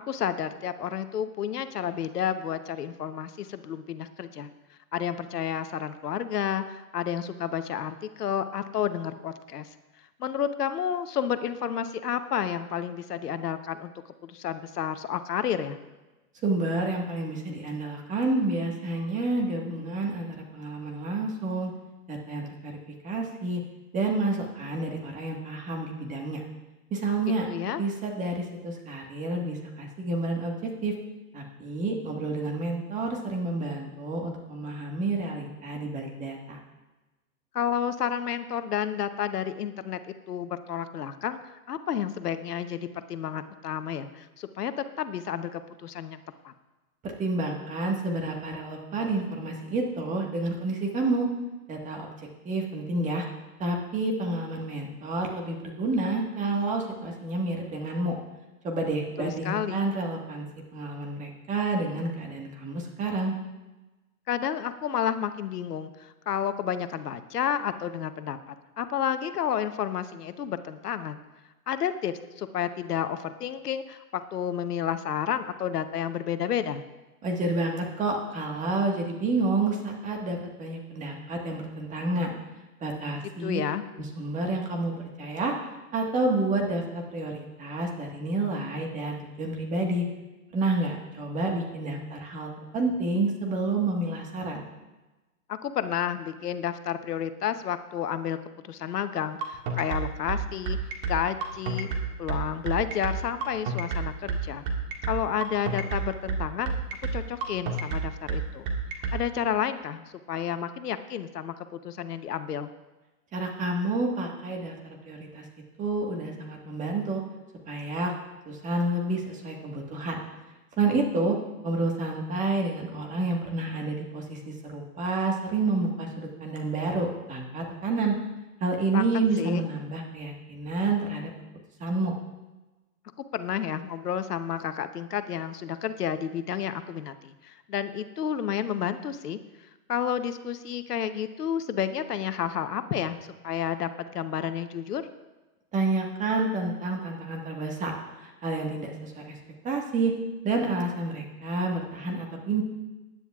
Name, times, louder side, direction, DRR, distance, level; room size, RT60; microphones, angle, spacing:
voice 1, 0.1-9.7 10.2-13.9 14.2-15.8 27.5-27.8 37.5-41.4 41.7-46.2 46.4-46.5 59.2-59.8 64.3-68.4 68.8-71.2 71.7-76.8 83.4-83.8 95.5-98.4 98.6-101.9 102.2-104.6 105.1-106.8 107.1-108.7 109.1-112.7 128.9-129.0 129.4-129.6 133.3-139.4 139.9-145.0, left 9 dB, 85° left, 11 dB, 0.9 m, -31 dB
voice 2, 16.4-21.7 22.1-22.7 23.0-23.6 23.9-26.4 26.9-27.5 27.8-30.9 31.3-36.6 47.0-51.3 51.7-52.0 52.4-53.3 53.6-58.2 58.6-60.5 60.7-63.3 77.2-82.3 82.8-83.6 84.0-84.9 85.2-85.5 85.9-90.0 90.5-94.6 113.3-114.7 115.0-115.4 115.8-117.2 117.7-118.1 118.5-120.2 120.8-121.4 121.6-128.2 128.6-131.3 131.8-132.1 145.7-147.9 148.2-149.4 149.6-150.1 150.4-152.6, right 2 dB, 15° right, 1 dB, 1.5 m, -29 dB
sound 1, 99.4-109.2, right 4 dB, 35° right, 1.7 m, -29 dB
20.0 x 10.0 x 2.4 m, 1.1 s
hypercardioid pair, 145°, 45 cm